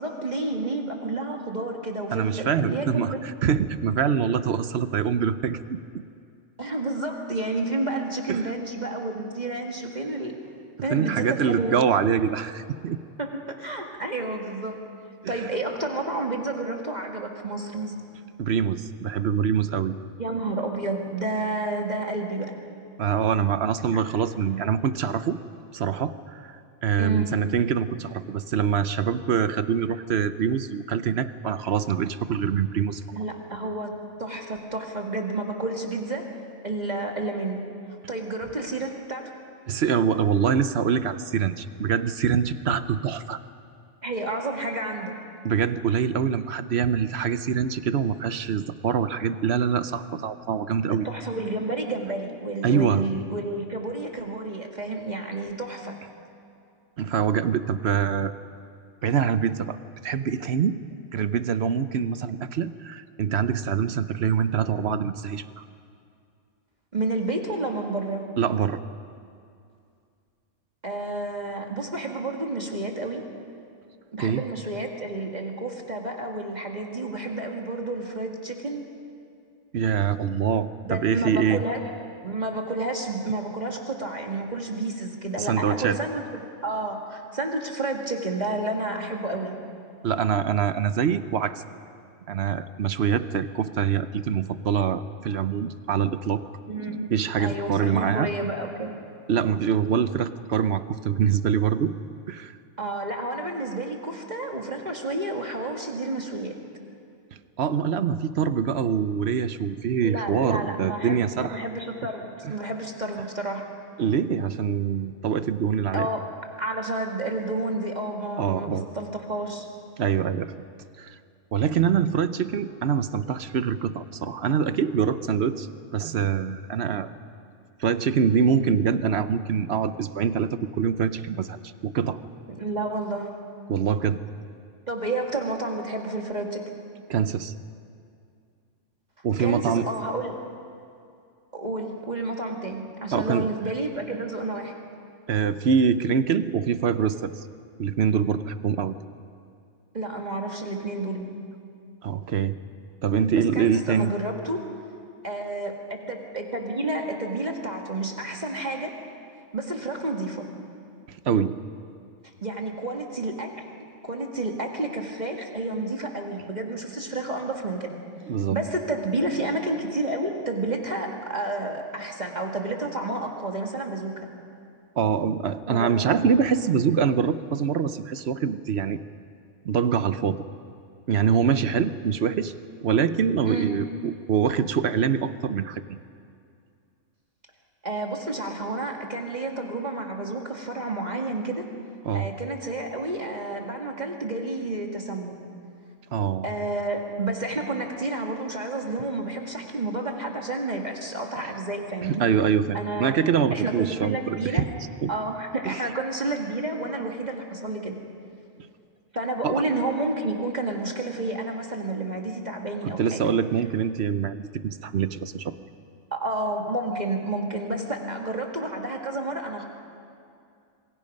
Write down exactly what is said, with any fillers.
بالضبط ليه، ليه يبقى كلّها خضار كده أنا مش وفلفل؟ فاهم هي ما الفكرة ما فعلًا والله تبقى السلطة يا أم الواجب. بالضبط، يعني فين بقى الchicken ranch بقى والfree ranch فين ال فين فين البيتزات الحاجات اللي الحلوة؟ تجوّع دي يا جدعان؟ أيوه بالضبط. طيب إيه أكتر مطعم بيتزا جرّبته وعجبك في مصر مثلًا؟ بريموز، باحب بريموز أوي. يا نهار أبيض! ده ده قلبي بقى. آه، أنا ما أنا أصلًا بقى خلاص من أنا ما كنتش أعرفه بصراحة، آآ من إمم. سنتين كده ما كنتش أعرفه، بس لمّا الشباب خدوني رُحت بريموز وكلت هناك، أنا خلاص ما بقيتش باكل غير من بريموز فقط. لأ، هو تحفة التحفة بجد، ما باكلش بيتزا إلا إلا منه. طيب جرّبت السي رانش بتاعته؟ الس و والله لسه هاقول لِك على السي رانش، بجد السي رانش بتاعته تحفة. هي أعظم حاجة عنده. بجد قليل أوي لمّا حد يعمل حاجة سي رانش كده وما فيهاش الزفارة والحاجات دي، لا، لا، لأ، صعبة، صعبة، صعبة جامدة أوي. تحفة والجمبري جمبري وال أيوه. وال والكابوريا كابوريا فاهم، يعني تحفة. فوج ب طب بعيدًا عن البيتزا بقى، بتحبي إيه تاني غير البيتزا اللي هو ممكن مثلًا أكلة أنتِ عندِك استعداد مثلًا تاكليها يومين تلاتة ورا بعض ما تزهقيش منها؟ من البيت والّا من برّه؟ لأ برّه. آآ بُص باحب برضه المشويات أوي، باحب أوكي. المشويات ال الكفتة بقى والحاجات دي، وباحب أوي برضه الfried chicken. يا الله! طب إيه بس في ما إيه؟ باكلها ما باكلهاش ما باكلهاش قطع، يعني ما آكلش pieces كده، لأ آكل ساندوتشات. ساندوتش آه، ساندوتش fried chicken ده اللي أنا أحبه أوي. لأ أنا أنا أنا زيِّك وعكسِك، أنا المشويات الكفتة هي أكلتي المفضلة في العموم على الإطلاق، ما إمم. فيش حاجة أيوه تتقارن معاها. والمشوية بقى وكده. لأ ما فيش ولا الفراخ تتقارن مع الكفتة بالنسبة لي برضه. آه، لأ هو أنا بالنسبة لي كفتة وفراخ مشوية وحواوشي دي المشويات. آه، ما لأ ما في طرب بقى وريش وفي لا حوار، لا لأ ده ما الدنيا أحب ما سرحة. باحبش الطرب، ما باحبش الطرب بصراحة. ليه؟ عشان طبقة الدهون اللي عليه. آه، علشان الد الدهون دي آه، ما آه، ما آه، باستلطفهاش. أيوه، أيوه. ولكن انا الفرايد تشيكن انا ما استمتعش فيه غير قطع بصراحه، انا اكيد جربت ساندوتش بس آه، انا فرايد تشيكن دي ممكن بجد انا ممكن اقعد اسبوعين ثلاثه اكل كل يوم فرايد تشيكن ما ازهقش وقطع. لا والله. والله بجد. طب إيه أكتر مطعم بتحبه في الفرايد chicken؟ كانسس. وفي كانسس مطعم. آه، هاقول قُل، قُل المطعم التاني، اه عشان لو كان اللي في بالي يبقى كده ذوقنا واحد. آه، في كرينكل وفي فايف روسترز، الاثنين دول برضو بحبهم قوي. لأ ما أعرفش الاتنين دول. اه اوكي. طب انت ايه بس ال- إيه كانسس أنا التاني؟ جربته. آآ التت التتبيلة التتبيلة بتاعته مش أحسن حاجة، بس الفراخ نضيفة. قوي. يعني quality الأكل quality الأكل كفراخ هي نضيفة أوي، بجد ما شُفتش فراخ أنضف من كده. بالظبط. بس التتبيلة في أماكن كتير أوي تتبيلتها آآ أحسن أو تتبيلتها طعمها أقوى، زي مثلًا بازوكا. اه انا مش عارف جربته؟ ليه بحس بازوك، انا جربته كذا مره بس بحسه واخد يعني ضجه على الفاضي. يعني هو ماشي حلو مش وحش، ولكن هو إمم. هو واخد سوق اعلامي اكتر من حجمه. آآ بُص مش عارفة، هو أنا كان ليّا تجربة مع بازوكا في فرع معيّن كده، اه. آآ كانت سيئة أوي، آآ بعد ما كلت جالي تسمم. اه. آآ بس إحنا كنا كتير، أنا برضه مش عايزة أظلمه وما باحبش أحكي الموضوع ده لحد عشان ما يبقاش قطع أرزاق فاهمني؟ ايوه، ايوه، فاهم، انا أنا كده كده ما إحنا كنا بشوفوش فما شلة كبيرة. تفرقليش. آه، إحنا كنا شلة كبيرة وأنا الوحيدة اللي حصل لي كده. فأنا اه باقول إن هو ممكن يكون كان المشكلة فيّا أنا مثلًا اللي معدتي تعباني كنت أو لسه اقول حاجة. لك ممكن انت معدتك ما استحملتش بس مش اكتر. آه، ممكن، ممكن، بس جرّبته بعدها كذا مرّة، أنا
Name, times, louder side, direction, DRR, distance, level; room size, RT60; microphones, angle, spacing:
voice 1, 0.0-3.3 6.6-10.3 10.8-11.9 13.2-14.8 15.3-17.9 20.2-22.5 23.9-24.0 27.0-27.4 33.1-33.9 34.2-36.3 36.6-37.6 38.1-39.2 44.0-45.2 51.0-56.0 66.9-68.2 70.8-73.2 74.1-78.8 80.8-89.6 96.7-97.1 97.4-98.9 102.8-106.5 110.0-113.7 115.9-116.2 116.6-119.7 132.5-133.3 134.9-136.6 139.4-140.4 141.5-144.7 149.9-151.3 153.3-154.7 155.2-158.9 159.5-160.5 162.4-163.5 164.0-168.0 168.5-174.1 175.7-176.2 183.5-183.8 187.8-191.6 192.1-195.4 196.4-202.3 202.7-203.1 203.5-204.6 205.1-208.0 209.1-213.2 216.1-219.6, right 2 dB, 35° right, 1 dB, 1.9 m, -30 dB
voice 2, 2.1-6.0 8.3-8.5 10.9-13.0 15.2-15.5 18.4-20.0 23.0-25.4 25.7-26.5 26.8-33.0 39.7-43.4 45.4-51.1 52.6-53.0 57.0-58.3 59.0-59.8 60.0-60.8 61.1-65.6 68.4-68.8 74.2-74.4 79.7-81.6 85.4-86.0 90.0-91.6 92.3-96.4 97.1-98.3 99.3-101.9 102.3-102.6 107.6-111.6 112.4-112.5 114.0-116.1 118.4-118.9 120.0-120.5 121.0-121.1 121.5-125.7 125.9-127.1 127.8-131.6 131.8-132.2 133.7-134.2 137.1-137.5 139.2-139.9 143.1-143.5 145.3-147.3 147.8-148.9 152.0-152.6 153.0-154.1 161.1-161.6 168.3-168.6 175.0-179.0 179.6-180.4 181.1-182.5 182.8-186.0 192.0-192.3 196.1-196.5 201.4-201.5 202.0-204.7 205.0-205.1 205.6-205.8 209.4-209.6 213.0-215.6, right 7 dB, 60° right, 12 dB, 0.9 m, -24 dB
27.0 x 22.5 x 5.3 m, 2.4 s
omnidirectional pair, 1.3 m